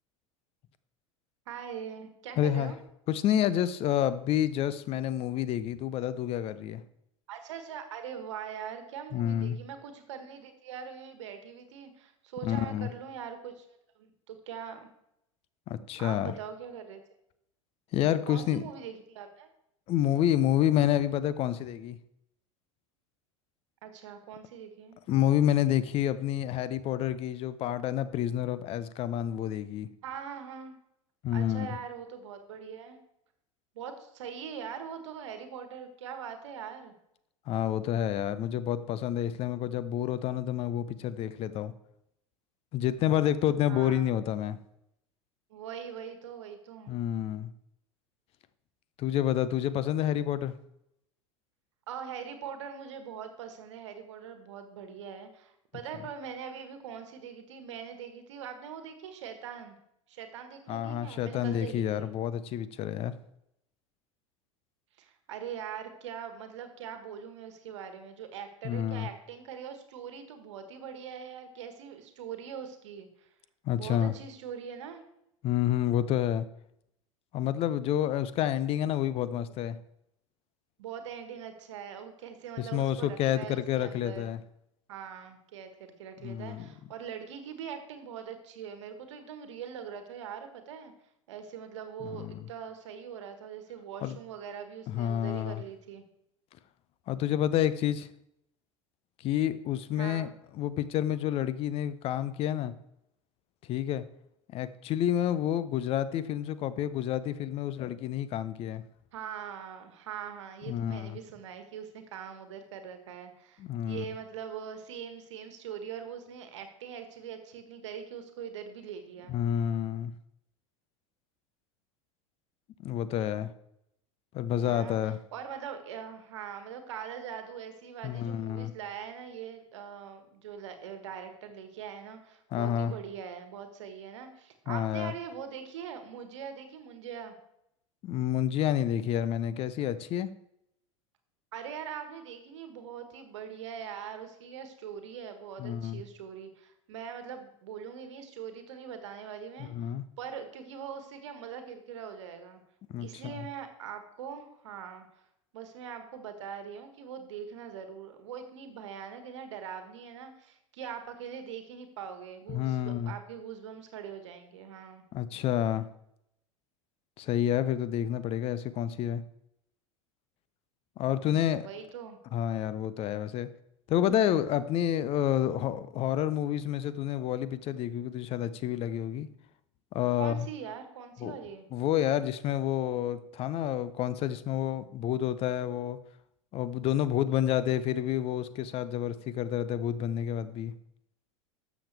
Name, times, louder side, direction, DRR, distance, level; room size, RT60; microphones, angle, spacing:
voice 1, 1.5-2.8 7.3-13.7 14.0-14.9 16.0-17.0 18.3-19.5 23.8-25.0 30.0-30.8 31.3-33.0 33.7-36.9 43.7-44.1 45.5-47.0 51.9-59.8 60.1-62.1 65.0-73.3 73.7-75.0 80.8-84.3 84.9-90.9 91.3-96.0 100.0-100.3 109.1-119.4 124.6-137.3 141.5-152.6 153.0-155.2 155.5-165.0 171.2-172.2 180.2-181.7, right 8 dB, 65° right, 8 dB, 1.5 m, -42 dB
voice 2, 2.4-2.7 3.1-6.8 9.1-9.6 12.4-12.9 15.7-16.3 17.9-18.6 19.9-22.0 25.1-29.9 31.2-31.8 37.5-41.7 42.7-44.6 46.9-47.5 49.0-50.5 60.7-63.1 68.6-69.1 73.6-74.1 75.4-76.5 77.3-79.8 82.6-84.4 86.2-86.7 92.1-92.5 94.0-94.2 94.9-95.6 97.1-98.1 99.2-102.7 103.7-104.0 104.5-108.8 110.7-111.2 113.6-114.1 119.3-120.1 122.8-123.5 124.3-125.2 128.0-128.7 132.5-132.9 134.7-135.1 138.0-140.3 145.6-146.0 149.7-150.0 152.9-153.3 162.5-163.1 165.1-165.9 167.2-169.2 171.0-171.7 172.3-173.5 173.9-179.3 179.9-180.5 181.2-181.3 181.7-186.0 186.5-190.7, left 11 dB, 35° left, 15 dB, 0.6 m, -29 dB
13.0 x 7.2 x 3.4 m, 0.77 s
figure-of-eight pair, 80°, 17 cm